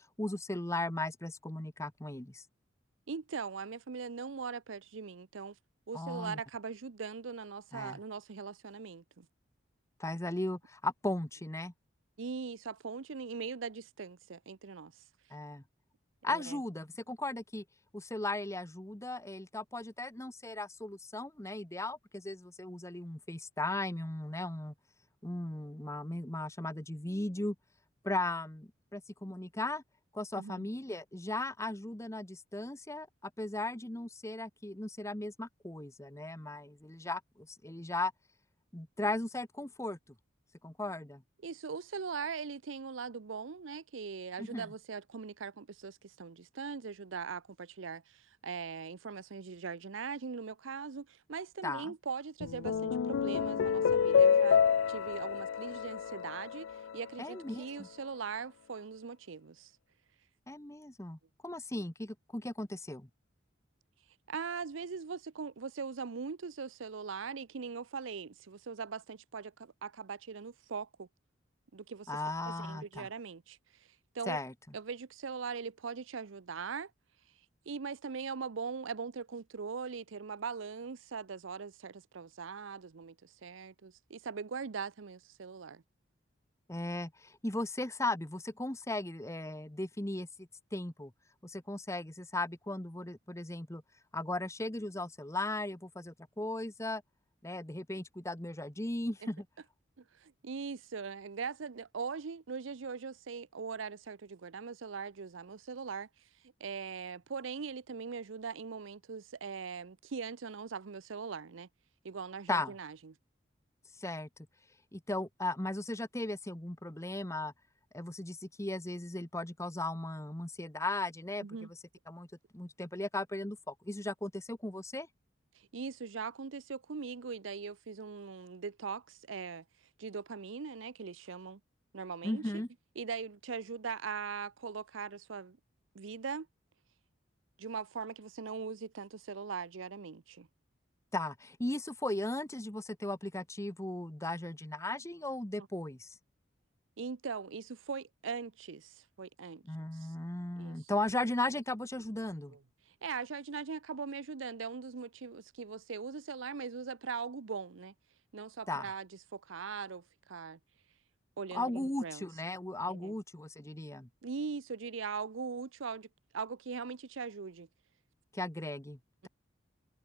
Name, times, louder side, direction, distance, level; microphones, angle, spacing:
voice 1, 0.2-2.4 5.9-6.4 7.7-8.0 10.0-11.7 15.3-15.6 16.2-17.6 17.9-24.7 25.2-27.5 28.0-29.8 30.1-38.1 38.7-40.0 40.6-41.2 44.4-44.7 51.6-51.9 57.2-57.9 60.5-63.1 72.1-73.1 74.3-74.5 86.7-91.1 91.4-93.8 94.1-97.0 97.4-99.5 112.5-112.7 114.0-114.3 114.9-117.5 117.9-121.8 122.1-122.3 122.5-125.1 132.2-132.7 141.1-146.2 149.6-152.5 158.7-158.9 161.5-164.1 168.3-169.0, left 2 dB, 15° left, 1.2 m, -37 dB
voice 2, 3.1-5.6 5.9-9.3 12.2-14.9 16.3-16.6 30.3-30.7 41.4-56.7 56.9-59.7 64.3-71.1 71.7-72.1 72.4-73.6 74.1-74.4 74.7-76.9 77.7-85.8 99.2-99.3 100.0-106.1 106.6-111.7 112.0-113.1 121.4-121.7 125.7-129.6 130.0-131.6 131.9-132.6 133.0-135.6 135.9-136.5 137.6-140.5 145.6-145.7 147.0-149.6 150.6-150.8 152.5-152.6 153.0-157.9 158.3-160.6 161.4-162.3 163.0-163.1 164.2-166.1 166.3-167.7, right 5 dB, 80° right, 0.6 m, -41 dB
sound 1, 52.4-57.0, left 7 dB, 85° left, 0.4 m, -28 dB
head